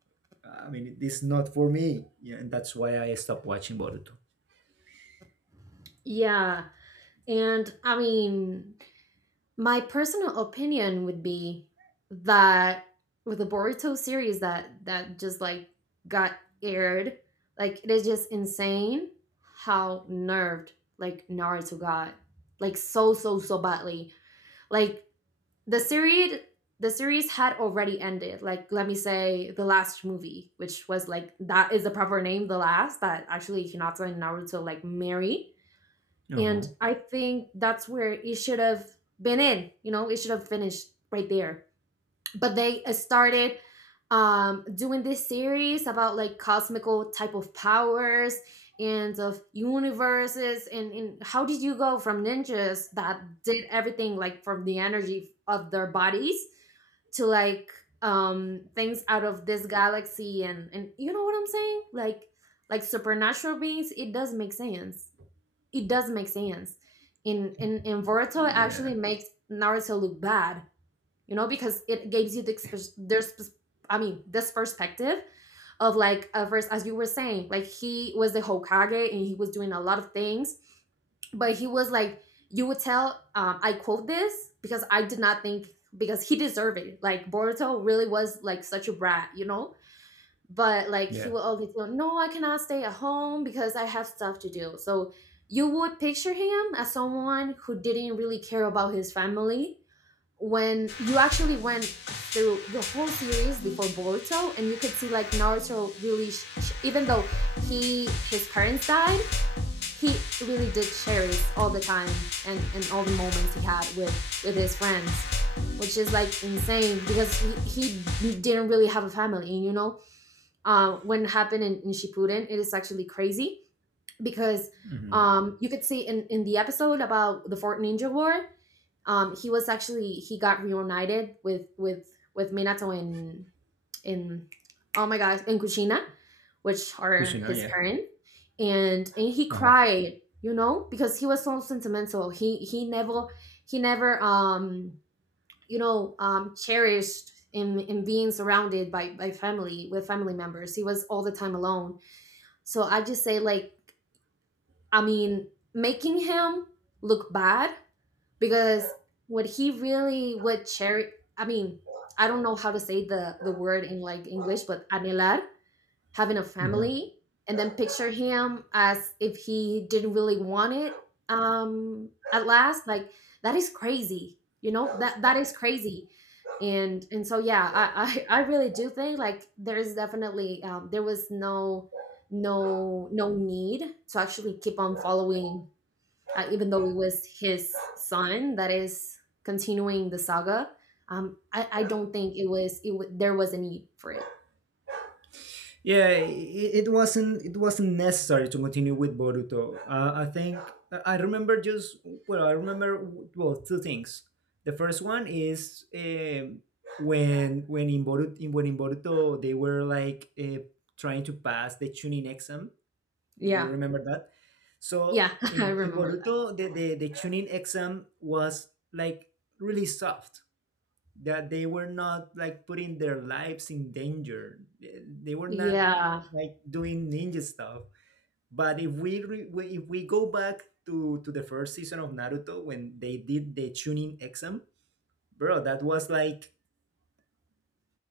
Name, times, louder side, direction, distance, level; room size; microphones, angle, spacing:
voice 1, 0.4-4.2 4.9-5.2 36.3-36.7 67.6-67.7 68.4-68.8 91.1-91.3 124.8-125.2 137.2-137.7 139.1-139.2 139.5-139.7 158.8-158.9 160.4-160.5 161.9-162.1 163.4-163.6 164.3-164.6 166.6-166.9 167.5-168.0 170.9-171.0 172.2-172.5 174.8-175.5 176.4-176.7 177.7-177.9 178.7-178.8 181.9-182.2 182.6-182.8 184.9-185.1 185.4-185.6 186.3-186.9 187.7-188.0 191.8-192.0 194.1-194.4 194.9-204.2 204.7-210.6 211.0-212.7 213.4-214.2 214.8-215.2 215.5-218.6 218.9-219.2 219.6-220.2 221.2-225.8 226.3-227.8 228.5-230.5 230.9-234.6 235.4-236.4, right 3 dB, 85° right, 0.7 m, -30 dB
voice 2, 6.1-8.7 9.6-11.6 12.1-12.8 13.3-15.6 16.1-16.4 16.6-17.1 17.6-19.1 19.6-20.6 21.0-22.1 22.6-24.0 24.4-24.9 25.7-26.4 26.8-35.4 36.4-38.8 39.2-40.8 41.1-41.6 42.3-43.8 44.1-56.4 57.1-62.2 62.7-64.9 65.7-66.7 67.2-69.2 69.5-70.6 71.3-73.3 73.9-75.2 75.5-80.5 81.3-82.1 82.5-84.4 84.6-85.6 85.9-89.7 90.5-95.1 95.5-99.7 100.4-101.9 102.3-109.3 110.0-114.2 114.4-115.1 115.8-120.0 120.6-123.5 124.2-124.6 125.1-128.4 129.0-132.0 132.4-133.4 134.0-134.4 134.9-136.1 136.6-138.0 138.6-140.1 140.4-144.9 145.7-147.2 147.5-152.2 152.7-153.6 154.9-155.4 155.7-156.6 157.0-157.8 158.4-158.8 159.3-161.1 161.4-161.7 162.2-165.5 166.1-167.1 167.5-170.9 171.3-173.0 173.4-174.3 174.6-176.0 176.6-181.8 182.3-185.6 186.3-187.6 188.1-188.9 189.4-190.7 191.1-194.2 213.4-213.7 215.1-216.1 225.5-226.2, right 2 dB, 20° right, 0.6 m, -27 dB
sound 1, 100.9-118.3, left 2 dB, 85° left, 2.0 m, -31 dB
7.0 x 4.3 x 6.1 m
head